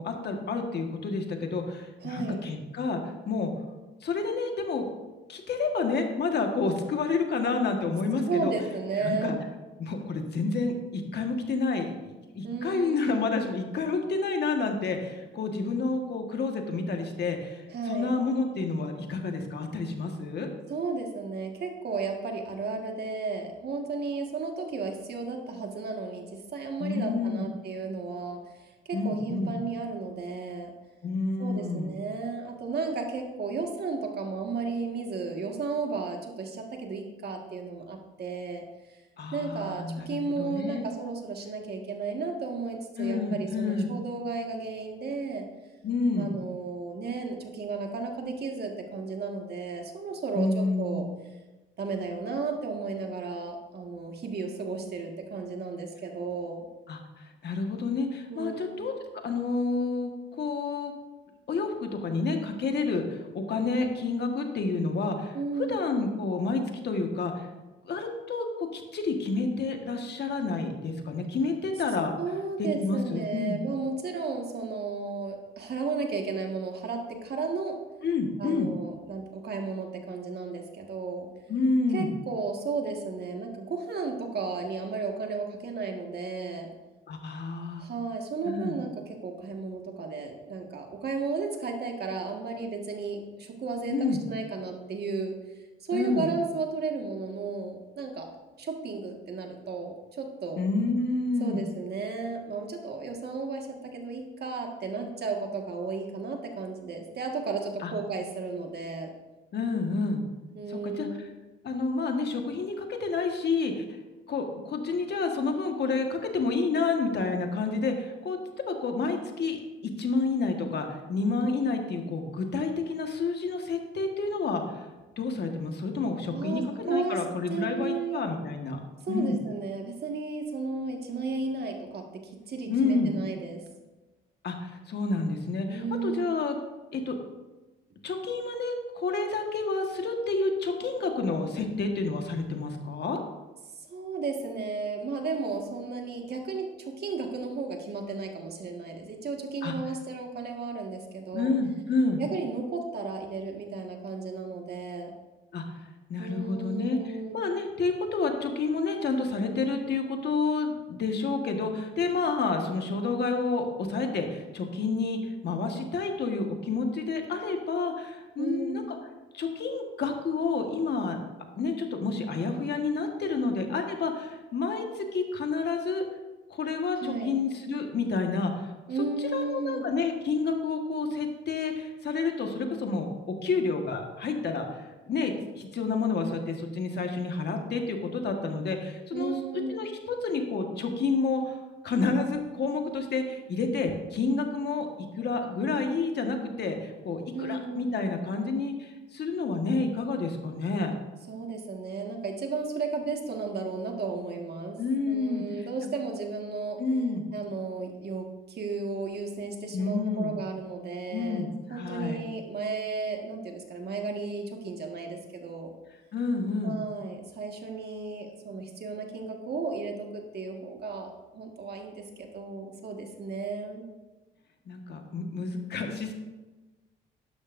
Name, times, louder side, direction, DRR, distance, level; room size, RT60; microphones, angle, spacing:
voice 1, 0.0-3.5 4.0-4.9 5.3-8.5 9.0-9.3 9.8-20.5 26.8-27.5 28.9-29.5 31.0-31.9 39.2-40.9 43.0-43.9 45.8-46.3 50.3-51.0 56.9-58.9 59.2-60.9 61.5-65.4 65.7-67.5 67.8-72.1 72.6-73.6 78.0-78.7 81.5-82.1 87.1-87.8 88.4-88.7 93.9-94.2 95.9-96.3 100.6-101.6 107.8-107.9 109.5-110.2 110.7-111.1 111.6-113.8 114.3-118.4 118.7-119.6 120.0-124.9 125.2-128.8 129.1-129.4 132.7-133.1 134.4-136.6 136.9-137.2 138.0-143.2 149.6-149.7 151.3-152.2 155.5-155.6 156.1-157.0 157.3-169.0 169.3-171.2 171.6-176.0 176.5-178.7 179.3-189.3 189.7-191.6 191.8-194.9 195.2-200.9 204.8-205.7 206.8-207.2 209.7-210.4 211.1-212.2 216.1-216.8 224.7-226.1, left 4 dB, 55° left, 4 dB, 1.5 m, -29 dB
voice 2, 2.0-2.4 8.3-9.3 12.4-13.3 17.7-18.1 20.7-30.7 31.4-38.6 39.3-45.5 46.2-51.1 51.8-56.7 58.3-58.7 65.3-65.8 72.2-77.8 78.4-81.3 81.9-86.7 87.8-94.0 94.3-95.3 95.8-98.3 98.6-100.6 101.4-109.1 110.6-111.3 126.3-126.6 126.9-127.2 127.5-128.2 129.0-133.6 135.7-136.3 143.8-151.5 152.2-155.1 156.2-157.4 168.4-168.9 177.0-177.3 178.9-179.9 189.1-189.8 197.3-198.1 201.3-206.8 207.3-215.7 216.6-223.9, right 4 dB, 55° right, 3 dB, 1.7 m, -34 dB
12.0 x 10.5 x 2.6 m, 1.2 s
cardioid pair, 90°, 20 cm